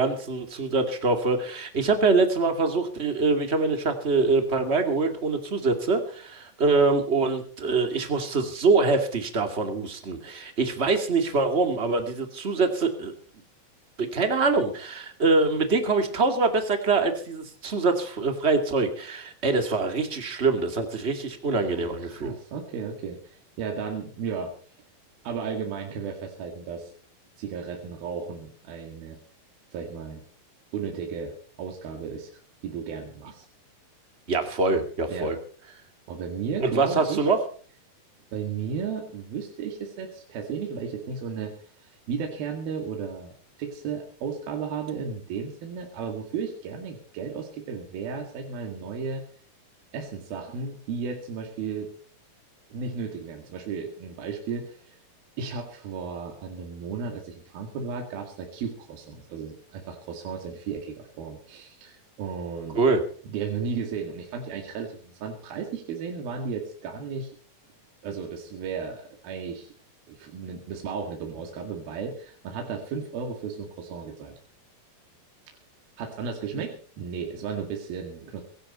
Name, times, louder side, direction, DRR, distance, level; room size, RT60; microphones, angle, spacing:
voice 1, 0.0-13.1 14.0-22.3 34.3-35.4 36.6-37.4 62.7-63.0, right 3 dB, 20° right, 6 dB, 1.9 m, -24 dB
voice 2, 21.5-24.5 25.2-26.9 27.4-29.2 29.7-30.2 30.7-33.5 35.1-35.4 36.1-37.3 38.3-41.5 41.8-43.3 43.6-49.3 49.9-51.9 52.7-55.0 55.4-62.8 63.3-67.3 68.0-69.7 70.1-74.4 76.0-78.4, right 6 dB, 80° right, 2 dB, 4.0 m, -34 dB
22.5 x 12.0 x 4.3 m, 0.43 s
omnidirectional pair, 4.2 m